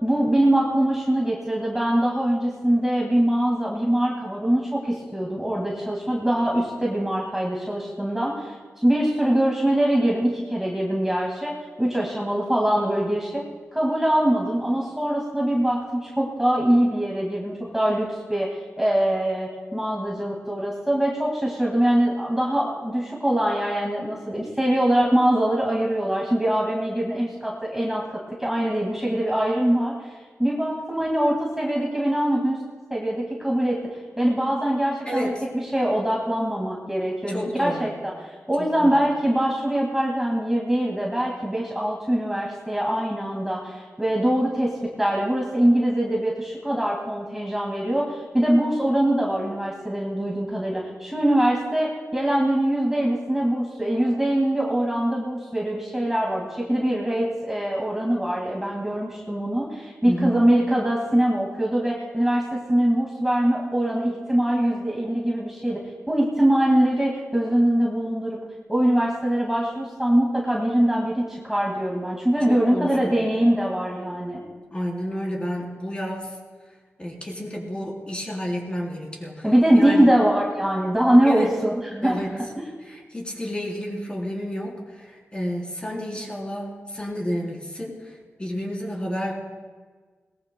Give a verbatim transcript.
Bu benim aklıma şunu getirdi. Ben daha öncesinde bir mağaza, bir marka var. Onu çok istiyordum orada çalışmak. Daha üstte bir markaydı çalıştığımda. Şimdi bir sürü görüşmelere girdim. İki kere girdim gerçi. Üç aşamalı falan böyle girişi. Kabul almadım ama sonrasında bir baktım çok daha iyi bir yere girdim. Çok daha lüks bir e, mağazacılıkta orası ve çok şaşırdım. Yani daha düşük olan yer, yani nasıl diyeyim, seviye olarak mağazaları ayırıyorlar. Şimdi bir A V M'ye girdim, en üst katta, en alt kattaki aynı değil. Bu şekilde bir ayrım var. Bir baktım hani orta seviyedeki beni almadı, üst seviyedeki kabul etti. Yani bazen gerçekten Evet, tek bir şeye odaklanmamak gerekiyor. çok doğru. Gerçekten. O Çok yüzden doğru. belki başvuru yaparken bir değil de belki beş altı üniversiteye aynı anda ve doğru tespitlerle, burası İngiliz edebiyatı şu kadar kontenjan veriyor. Bir de burs oranı da var üniversitelerin duyduğum kadarıyla. Şu üniversite gelenlerin yüzde ellisine burs, yüzde elli oranda burs veriyor. Bir şeyler var. Bu şekilde bir rate e, oranı var. E, Ben görmüştüm bunu. Hı Bir kız hı. Amerika'da sinema okuyordu ve üniversitesinin burs verme oranı ihtimali yüzde elli gibi bir şeydi. Bu ihtimalleri göz önünde bulundurup o üniversitelere başvurursan mutlaka birinden biri çıkar diyorum ben. Çünkü Çok gördüğüm doğru kadarıyla söylüyorsun. deneyim de var yani. Aynen öyle. Ben bu yaz e, kesinlikle bu işi halletmem gerekiyor. Bir de dil Yani de var yani. Daha ne evet, olsun? evet. Hiç dille ilgili bir problemim yok. E, sen de inşallah sen de denemelisin. Birbirimize de haber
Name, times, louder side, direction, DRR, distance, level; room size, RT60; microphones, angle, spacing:
voice 1, 0.0-8.6 8.8-13.4 13.7-30.1 30.4-32.6 32.9-33.8 34.2-35.3 35.7-38.1 38.5-65.8 66.1-68.4 68.7-74.4 79.4-82.1, right 1 dB, 5° right, -3 dB, 2.1 m, -23 dB
voice 2, 35.0-35.4 37.3-38.0 38.6-39.0 60.0-60.3 72.5-73.2 74.7-76.4 77.0-80.1 81.2-81.5 82.0-82.3 82.8-89.3, equal, 20° left, -2 dB, 3.7 m, -31 dB
21.5 x 19.5 x 2.3 m, 1.5 s
wide cardioid pair, 100°, 5 cm